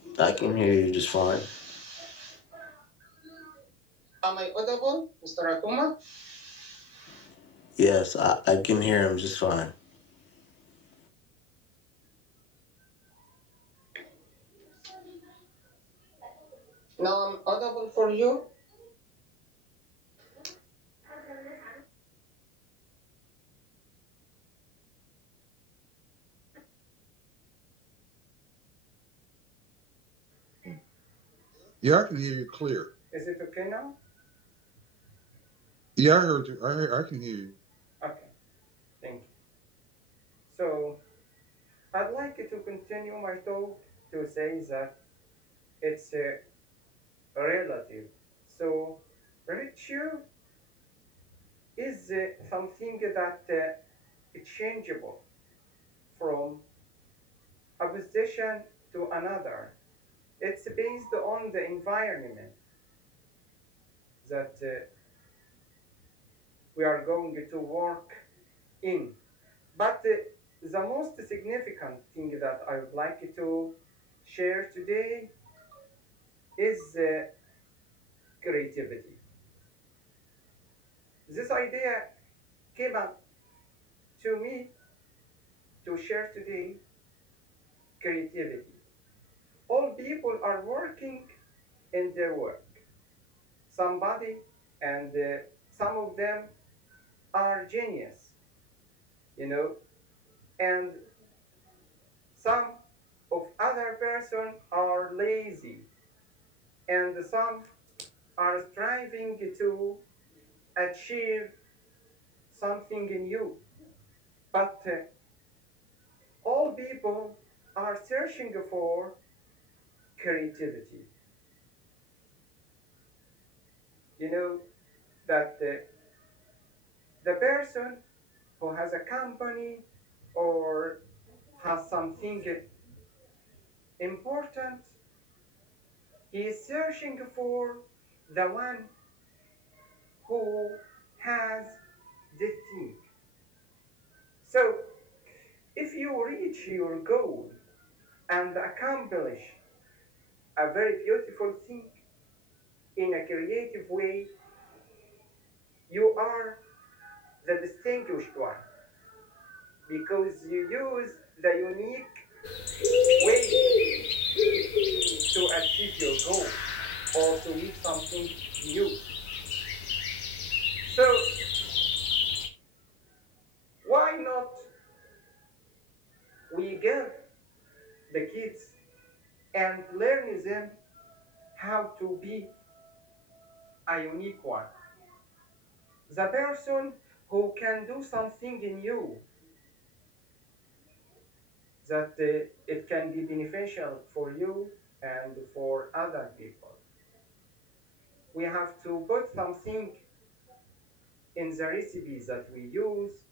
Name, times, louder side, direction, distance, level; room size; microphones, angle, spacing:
voice 1, 0.2-1.5 7.1-7.2 7.8-9.7, left 6 dB, 30° left, 2.2 m, -24 dB
voice 2, 1.0-2.8 3.2-3.6 4.2-7.3 13.9-14.1 14.8-15.4 16.2-16.5 17.0-18.5 20.3-20.6 21.1-21.8 30.6-30.8 33.1-33.9 38.0-38.2 39.0-39.2 40.6-40.9 41.9-43.8 44.1-44.9 45.8-46.4 47.3-48.1 48.6-48.9 49.5-50.2 51.8-53.8 54.4-55.1 56.2-56.6 57.8-58.6 58.9-59.7 60.4-62.5 64.2-64.9 66.8-68.2 68.8-69.1 69.7-70.3 70.6-73.7 74.3-75.3 75.5-75.8 76.6-77.3 78.4-79.0 81.3-82.1 82.8-83.1 84.2-84.7 85.9-86.8 88.0-88.6 89.7-91.2 91.9-92.6 93.8-94.4 94.8-95.5 95.8-96.5 97.3-98.1 99.4-99.8 100.6-101.0 102.4-102.8 103.3-105.8 106.9-107.7 108.4-110.0 110.8-111.5 112.6-113.8 114.5-115.0 116.4-117.4 117.8-119.1 120.2-121.0 124.2-124.6 125.2-125.9 127.2-128.0 128.6-129.8 130.3-131.0 131.6-133.0 134.0-134.8 136.3-137.8 138.3-138.9 140.2-140.9 141.2-141.8 142.3-142.9 144.5-145.0 145.3-145.4 145.8-147.6 148.3-149.5 150.6-151.9 153.0-154.8 155.9-156.6 157.0-162.5 163.2-163.6 164.4-164.6 165.3-169.0 170.9-171.5 173.8-174.7 176.5-177.2 178.1-178.6 179.5-183.0 183.3-184.9 186.1-187.0 187.3-189.2 191.9-194.7 195.0-196.7 198.3-200.0 201.4-203.1, right 2 dB, 80° right, 4.6 m, -31 dB
voice 3, 31.8-32.9 36.0-37.5, right 5 dB, 15° right, 1.2 m, -25 dB
sound 1, 162.4-172.5, left 6 dB, 65° left, 2.0 m, -28 dB
14.5 x 5.3 x 2.9 m
figure-of-eight pair, 80°, 36 cm